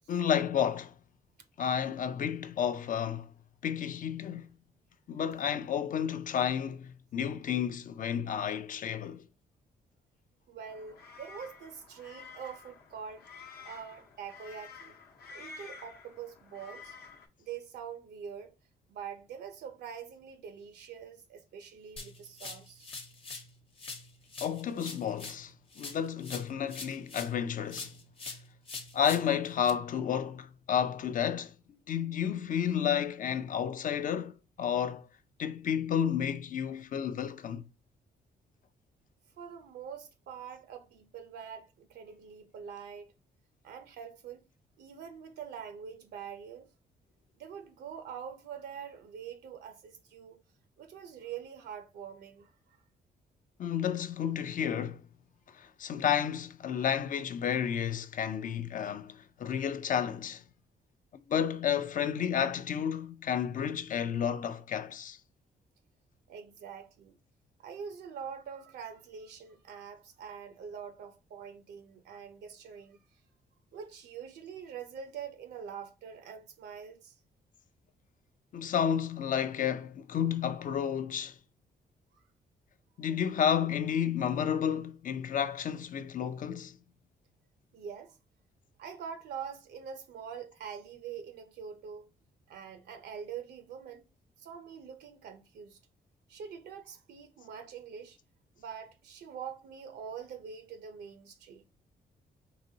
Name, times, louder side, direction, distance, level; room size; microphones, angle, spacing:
voice 1, 0.1-0.9 1.6-3.3 3.6-4.5 5.1-9.3 24.4-27.9 28.9-31.5 31.9-35.1 35.4-37.6 53.6-55.0 55.6-60.4 61.3-65.2 78.5-81.3 83.0-86.8, left 8 dB, 50° left, 0.5 m, -31 dB
voice 2, 10.5-13.2 13.7-15.0 15.3-17.0 17.4-18.5 18.9-22.9 39.4-43.1 43.6-44.4 44.8-46.7 47.4-50.4 50.8-52.8 66.3-67.2 67.6-73.0 73.7-77.2 82.1-82.2 87.7-88.2 88.8-92.1 92.5-94.0 94.4-95.8 96.3-98.2 98.6-101.6, right 7 dB, 80° right, 0.5 m, -44 dB
sound 1, 10.7-17.3, left 5 dB, 65° left, 0.9 m, -50 dB
sound 2, 22.0-23.5 23.8-27.4 27.7-29.7, left 3 dB, 35° left, 0.8 m, -44 dB
3.9 x 2.9 x 2.7 m
cardioid pair, 95°, 17 cm